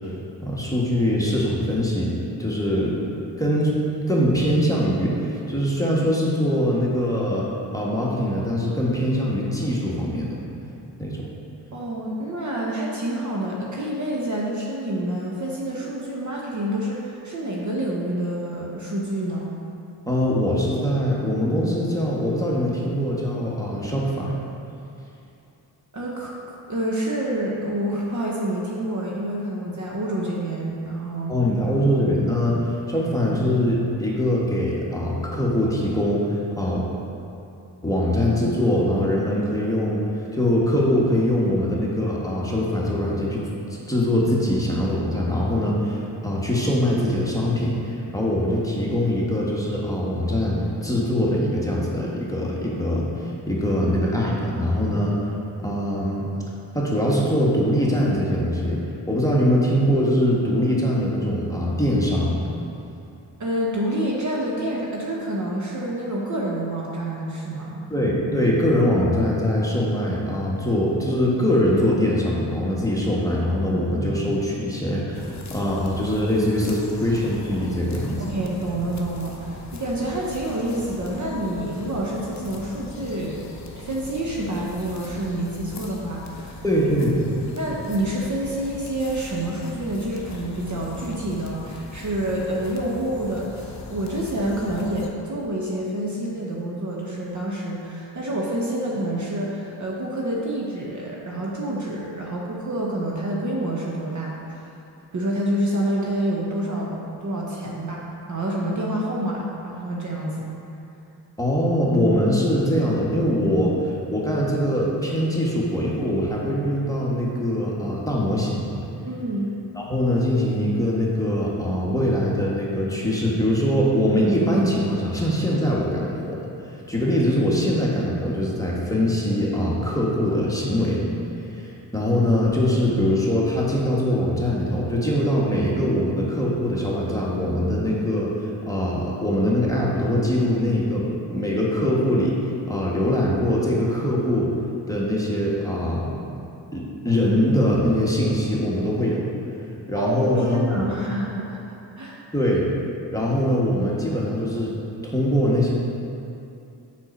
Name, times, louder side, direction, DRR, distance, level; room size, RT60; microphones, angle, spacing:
voice 1, 0.4-2.1 2.4-3.0 3.4-3.8 4.1-7.5 7.7-10.4 11.0-11.3 20.1-24.4 31.3-36.8 37.8-40.0 40.3-43.5 43.9-55.2 55.6-56.2 56.7-58.8 59.1-62.4 67.9-78.2 86.6-87.2 111.4-118.8 119.7-131.0 131.4-142.4 142.7-144.5 144.9-146.1 146.7-149.2 149.9-150.8 152.3-152.7 153.1-154.7 155.0-155.7, equal, 5° left, -5 dB, 1.4 m, -22 dB
voice 2, 11.7-19.5 25.9-26.4 26.7-31.4 63.4-67.9 78.2-83.4 83.7-86.6 87.5-104.6 105.1-110.5 119.0-119.5 149.9-152.3, right 1 dB, 40° right, -3 dB, 1.0 m, -28 dB
sound 1, 75.1-95.1, left 3 dB, 35° left, 0.8 m, -40 dB
4.5 x 4.4 x 5.4 m, 2.7 s
supercardioid pair, 50°, 46 cm